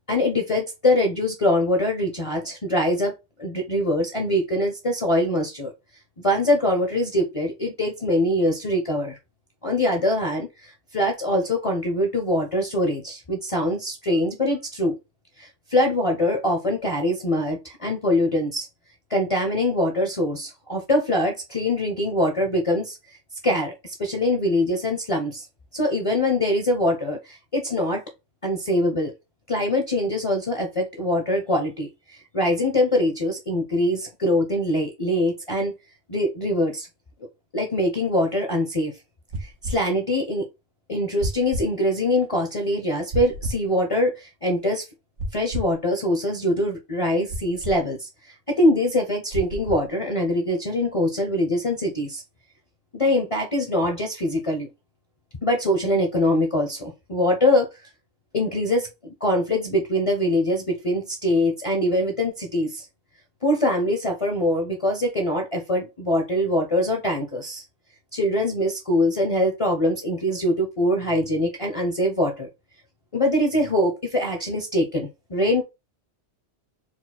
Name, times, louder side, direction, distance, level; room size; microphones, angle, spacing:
voice 1, 0.1-5.7 6.2-9.2 9.6-15.0 15.4-18.7 19.1-23.2 23.4-25.5 25.7-28.0 28.4-29.1 29.5-35.7 36.1-36.9 37.5-38.9 39.4-40.5 40.9-44.8 45.3-48.1 48.5-52.2 52.9-54.7 55.4-57.7 58.3-58.9 59.2-62.9 63.4-67.6 68.1-72.5 73.1-75.6, left 1 dB, 35° left, 0.7 m, -23 dB
sound 1, 39.3-39.8 41.2-41.7 43.1-43.6 45.2-45.7 47.3-47.8 49.3-49.9, equal, 80° right, 1.3 m, -30 dB
4.6 x 2.2 x 4.0 m
omnidirectional pair, 1.2 m